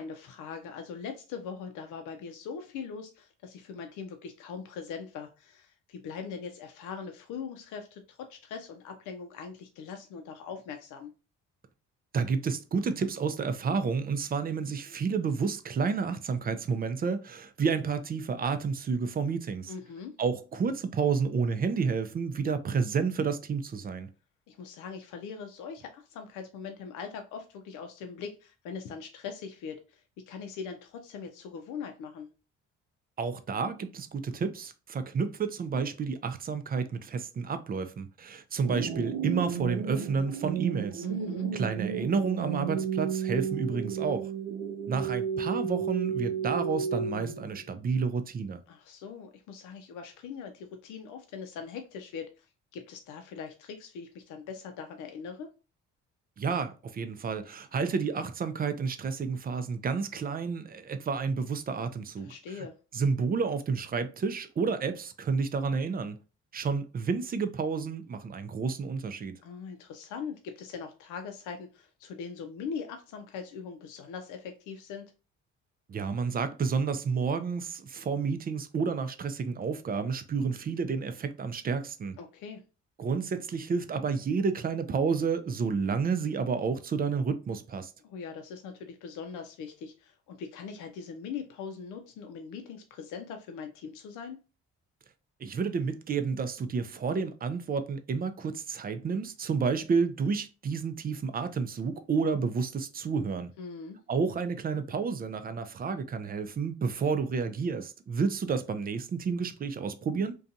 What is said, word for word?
Eine Frage. Also letzte Woche, da war bei mir so viel los, dass ich für mein Team wirklich kaum präsent war. Wie bleiben denn jetzt erfahrene Führungskräfte trotz Stress und Ablenkung eigentlich gelassen und auch aufmerksam? Da gibt es gute Tipps aus der Erfahrung, und zwar nehmen sich viele bewusst kleine Achtsamkeitsmomente wie ein paar tiefe Atemzüge vor Meetings. Mhm. Auch kurze Pausen ohne Handy helfen, wieder präsent für das Team zu sein. Ich muss sagen, ich verliere solche Achtsamkeitsmomente im Alltag oft wirklich aus dem Blick, wenn es dann stressig wird. Wie kann ich sie dann trotzdem jetzt zur Gewohnheit machen? Auch da gibt es gute Tipps. Verknüpfe zum Beispiel die Achtsamkeit mit festen Abläufen. Zum Beispiel immer vor dem Öffnen von E-Mails. Mhm. Kleine Erinnerungen am Arbeitsplatz helfen übrigens auch. Nach ein paar Wochen wird daraus dann meist eine stabile Routine. Ach so, ich muss sagen, ich überspringe die Routinen oft, wenn es dann hektisch wird. Gibt es da vielleicht Tricks, wie ich mich dann besser daran erinnere? Ja, auf jeden Fall. Halte die Achtsamkeit in stressigen Phasen ganz klein, etwa ein bewusster Atemzug. Verstehe. Symbole auf dem Schreibtisch oder Apps können dich daran erinnern. Schon winzige Pausen machen einen großen Unterschied. Ah, interessant. Gibt es denn auch Tageszeiten, zu denen so Mini-Achtsamkeitsübungen besonders effektiv sind? Ja, man sagt, besonders morgens vor Meetings oder nach stressigen Aufgaben spüren viele den Effekt am stärksten. Okay. Grundsätzlich hilft aber jede kleine Pause, solange sie aber auch zu deinem Rhythmus passt. Oh ja, das ist natürlich besonders wichtig. Und wie kann ich halt diese Mini-Pausen nutzen, um in Meetings präsenter für mein Team zu sein? Ich würde dir mitgeben, dass du dir vor dem Antworten immer kurz Zeit nimmst, zum Beispiel durch diesen tiefen Atemzug oder bewusstes Zuhören. Mhm. Auch eine kleine Pause nach einer Frage kann helfen, bevor du reagierst. Willst du das beim nächsten Teamgespräch ausprobieren?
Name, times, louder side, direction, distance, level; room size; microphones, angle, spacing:
voice 1, 0.0-11.1 19.7-20.1 24.5-32.3 41.0-41.5 48.7-52.5 52.7-55.5 62.2-62.7 69.4-75.1 82.2-82.6 88.0-94.4 103.6-104.0, left 6 dB, 80° left, 0.5 m, -41 dB
voice 2, 12.1-19.7 20.2-24.1 33.2-41.1 41.5-44.3 44.9-48.6 56.4-62.7 62.9-66.2 66.5-69.4 75.9-82.2 83.0-87.9 95.4-103.5 104.1-110.4, right 5 dB, 30° right, 0.4 m, -30 dB
sound 1, 38.6-47.6, right 7 dB, 85° right, 0.5 m, -32 dB
2.6 x 2.3 x 2.5 m
cardioid pair, 90°, 30 cm